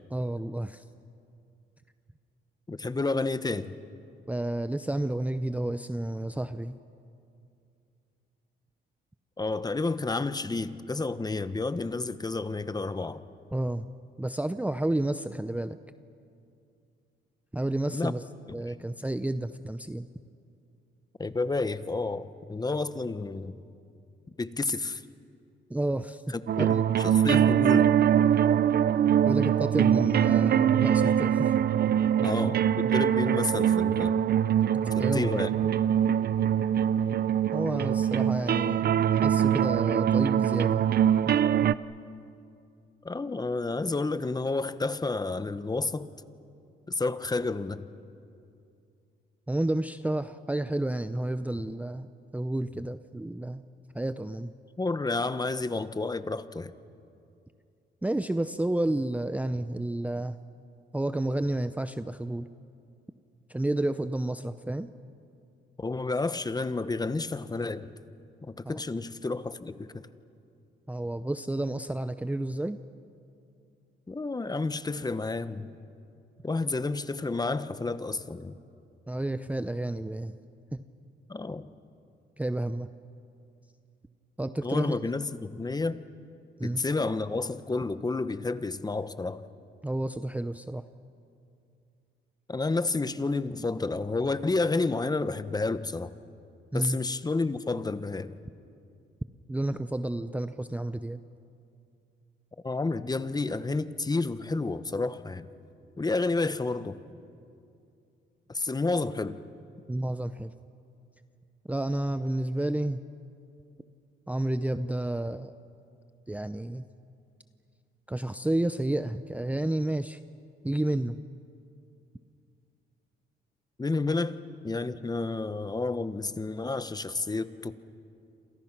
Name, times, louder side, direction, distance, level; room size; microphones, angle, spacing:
voice 1, 0.1-0.8 4.3-6.7 13.5-13.9 14.2-15.8 17.5-18.2 18.5-20.1 25.7-26.8 29.2-31.7 34.7-35.3 37.5-40.9 49.5-53.6 53.9-54.5 58.0-60.4 60.9-62.5 63.5-64.9 68.6-68.8 70.9-72.8 79.1-80.3 82.4-82.9 84.4-85.0 86.6-86.8 89.8-90.8 96.7-97.0 99.5-101.2 109.9-110.5 111.7-113.0 114.3-115.5 116.3-116.8 118.1-120.2 120.6-121.2, right 1 dB, 5° right, 0.7 m, -30 dB
voice 2, 2.7-3.7 9.4-13.2 17.9-18.1 18.5-18.6 21.2-23.6 24.4-25.0 26.6-27.9 32.2-34.2 35.1-35.5 43.0-46.1 46.9-47.9 54.8-56.7 65.8-67.9 68.4-70.0 74.1-75.7 76.4-78.6 81.3-81.7 84.6-86.0 86.6-89.5 92.5-96.1 96.7-98.3 102.6-105.5 106.0-107.0 108.5-109.4 123.8-124.4 124.6-127.7, left 3 dB, 20° left, 1.0 m, -30 dB
sound 1, 26.5-41.7, right 9 dB, 50° right, 0.6 m, -23 dB
28.5 x 27.5 x 6.0 m
cardioid pair, 90°, 20 cm